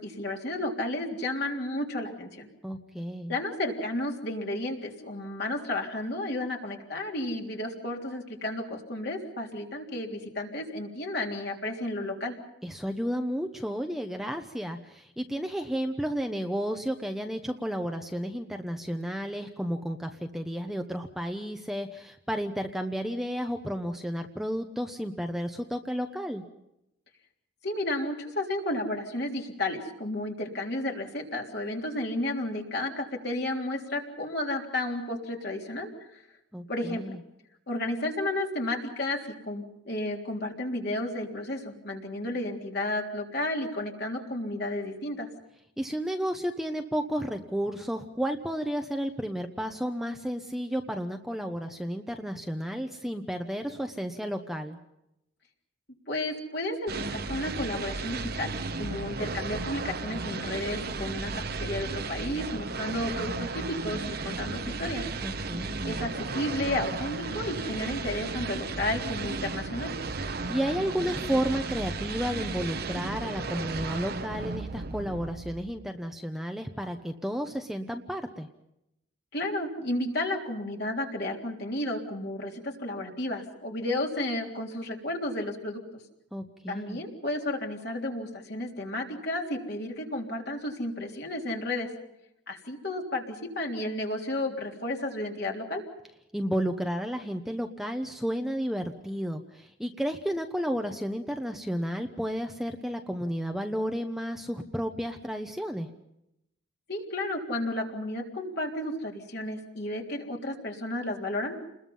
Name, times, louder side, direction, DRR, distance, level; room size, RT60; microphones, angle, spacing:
voice 1, 0.0-2.5 3.3-12.4 27.6-36.2 36.7-37.2 37.7-39.2 39.5-45.3 56.1-58.5 58.8-65.0 65.8-69.9 79.3-85.8 86.7-91.9 92.5-95.8 106.9-111.6, left 1 dB, 50° left, 1 dB, 3.5 m, -32 dB
voice 2, 2.6-3.3 12.6-26.4 36.5-37.2 45.8-54.8 65.2-65.9 70.5-78.5 86.3-87.0 96.3-105.9, equal, ahead, 4 dB, 1.0 m, -32 dB
sound 1, 56.9-75.9, right 3 dB, 50° right, 1.0 m, -34 dB
29.5 x 21.0 x 5.6 m, 0.84 s
head